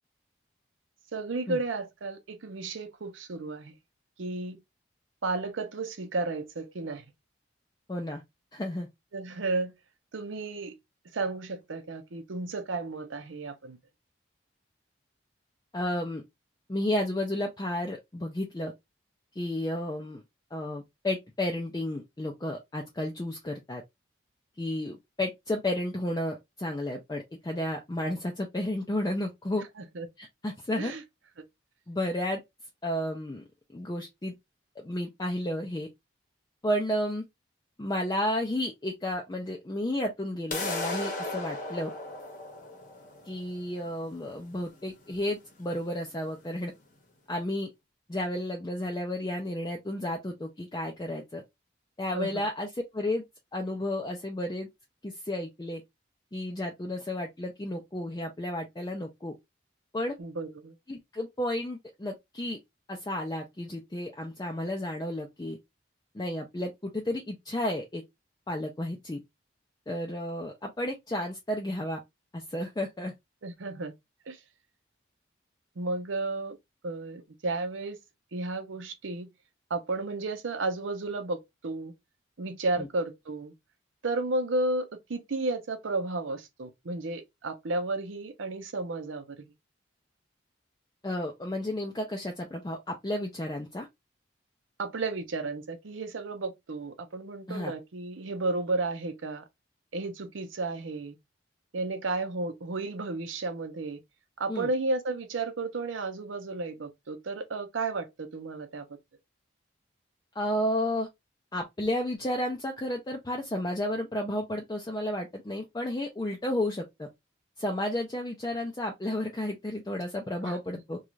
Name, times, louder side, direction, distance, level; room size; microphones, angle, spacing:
voice 1, 1.1-3.7 4.2-4.6 5.2-7.0 9.1-9.7 10.1-10.7 11.1-13.8 29.8-30.1 30.8-31.0 52.1-52.4 60.2-60.7 73.4-73.9 74.3-74.4 75.8-76.6 76.8-78.0 78.3-79.3 79.7-81.9 82.4-83.5 84.0-89.5 94.8-99.4 99.9-101.2 101.7-104.0 104.4-109.0 120.4-120.6, right 3 dB, 85° right, 0.6 m, -33 dB
voice 2, 7.9-8.2 8.5-8.9 15.7-16.2 16.7-18.7 19.4-20.2 20.5-23.8 24.6-29.6 30.2-30.9 31.9-32.4 32.8-33.4 33.7-34.3 34.8-35.9 36.6-37.2 37.8-41.9 43.3-46.7 47.3-47.7 48.1-51.4 52.0-53.2 53.5-54.7 55.0-55.8 56.3-59.3 59.9-60.2 60.9-62.6 62.9-65.6 66.1-68.0 68.5-69.2 69.9-72.0 72.3-73.1 82.8-82.9 91.0-93.9 97.5-97.7 104.5-104.7 110.4-111.1 111.5-117.1 117.6-121.0, left 1 dB, 20° left, 0.4 m, -32 dB
sound 1, 40.5-46.5, left 2 dB, 45° left, 0.8 m, -37 dB
2.5 x 2.3 x 3.0 m
head